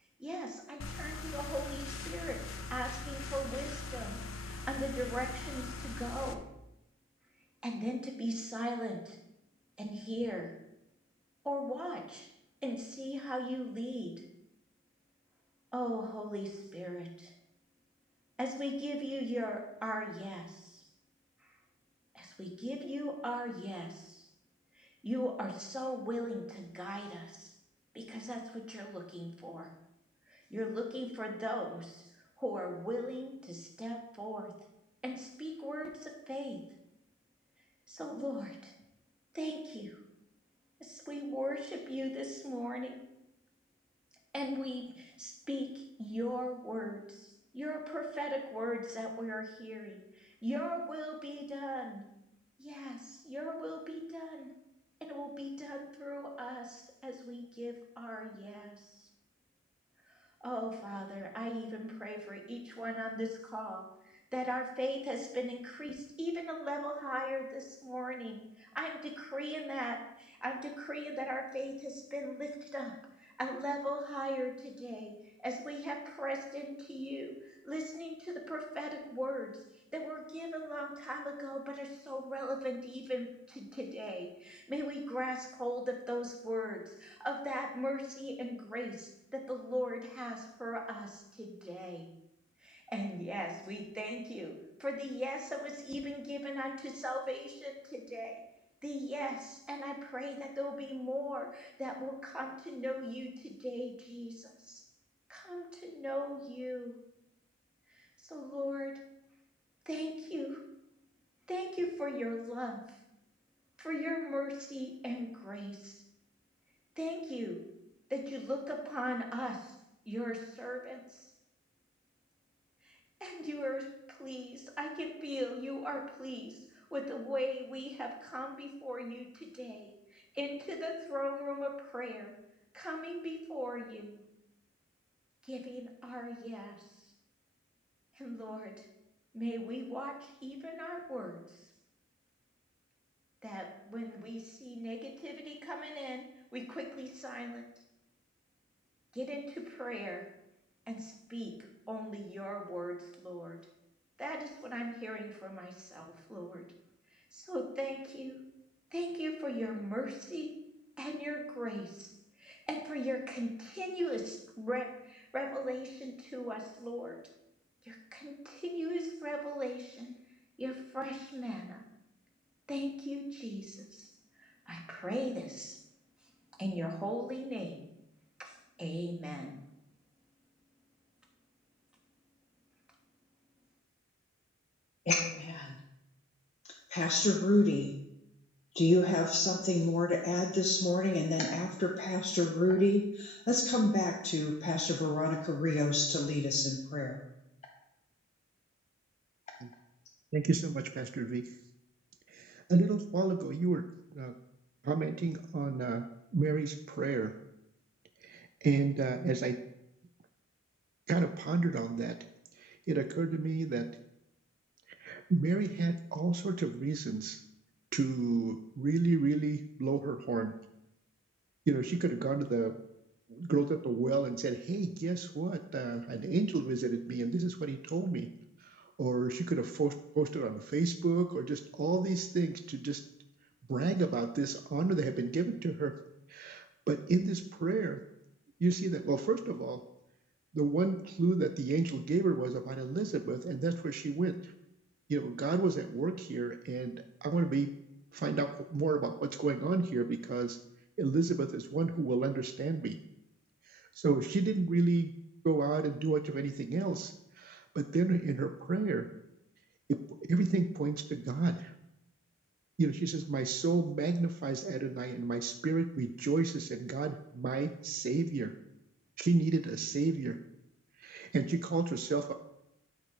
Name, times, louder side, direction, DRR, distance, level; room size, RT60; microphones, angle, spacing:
voice 1, 0.2-6.4 7.6-9.2 9.8-10.5 11.4-12.3 12.6-14.2 15.7-17.3 18.4-20.8 21.4-21.5 22.1-24.3 24.7-27.5 27.9-29.7 30.3-34.5 35.0-36.6 37.9-38.7 39.3-40.0 40.8-43.0 44.3-52.1 52.6-54.5 55.0-59.1 60.2-79.6 79.9-92.1 92.6-98.4 98.8-104.8 105.3-107.0 107.9-109.0 109.9-110.6 111.5-113.0 113.8-116.0 117.0-117.6 118.1-119.7 120.1-121.2 122.8-132.4 132.7-134.2 135.4-137.1 138.1-138.9 139.3-141.7 143.4-147.7 149.1-150.3 150.9-153.6 154.2-156.6 157.1-158.4 158.9-160.5 161.0-162.1 162.4-167.2 167.8-170.1 170.6-171.8 172.7-175.8 176.6-177.8 178.4-179.6, equal, 5° right, -1 dB, 1.3 m, -39 dB
raw lawnmowerman, 0.8-6.3, left 3 dB, 70° left, 0.7 m, -42 dB
voice 2, 185.1-185.8 186.9-187.9 188.7-197.2, left 2 dB, 30° left, 2 dB, 0.5 m, -29 dB
voice 3, 200.3-201.6 202.3-203.9 204.1-204.3 204.8-206.0 206.3-207.3 208.2-209.6 211.1-212.2 212.5-213.9 215.0-217.4 217.9-220.5 221.7-222.7 223.3-228.3 228.6-233.0 233.7-235.9 236.3-238.0 238.6-239.8 240.5-244.5 245.1-247.7 248.1-250.6 251.0-253.0 253.7-255.1 255.4-259.1 259.9-260.0 260.3-261.7 262.8-268.5 269.2-270.4 271.0-272.3, right 3 dB, 40° right, 8 dB, 0.3 m, -31 dB
12.5 x 5.0 x 3.3 m, 0.85 s
head